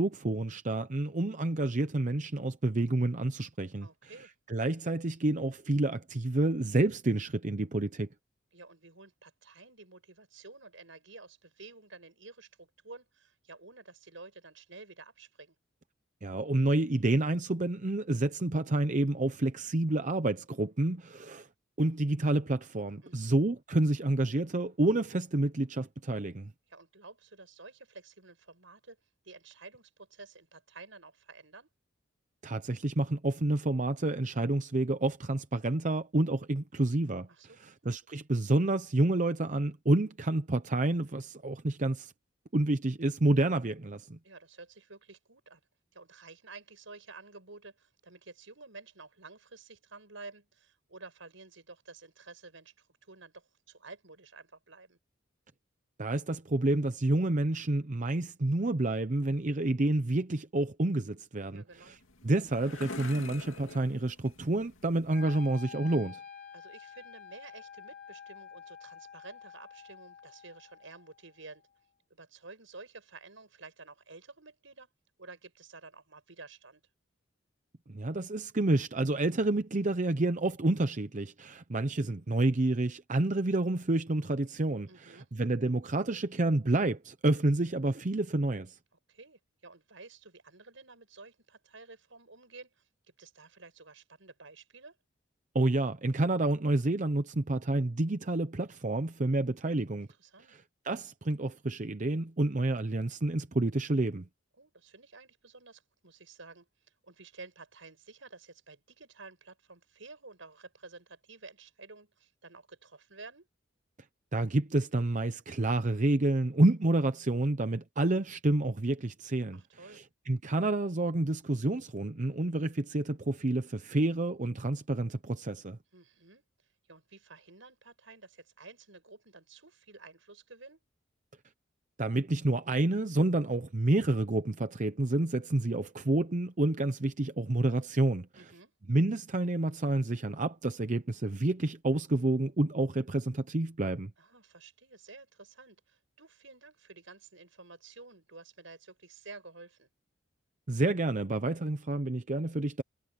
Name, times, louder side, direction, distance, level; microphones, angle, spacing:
voice 1, 0.0-3.9 4.5-8.1 16.2-21.5 21.8-26.5 32.4-37.3 37.6-42.1 42.5-44.2 56.0-61.9 62.2-66.2 77.9-88.8 95.5-100.1 100.5-104.3 114.3-119.6 119.9-125.8 132.0-138.4 138.9-144.1 150.7-152.8, right 2 dB, 40° right, 0.8 m, -29 dB
voice 2, 3.8-4.3 8.5-15.6 23.0-23.4 26.7-29.0 29.2-31.7 37.3-37.7 44.2-45.6 45.9-55.0 61.5-62.0 66.5-71.6 72.1-74.9 75.2-76.8 84.9-85.3 89.1-92.8 93.2-95.0 100.2-100.6 104.6-106.7 107.0-113.5 119.5-120.0 125.9-126.4 126.9-130.8 138.3-138.7 144.2-149.9, right 3 dB, 75° right, 6.2 m, -51 dB
sound 1, 61.7-65.3, left 3 dB, 85° left, 2.7 m, -46 dB
Wind instrument woodwind instrument, 65.1-71.2, left 7 dB, 50° left, 3.9 m, -49 dB
head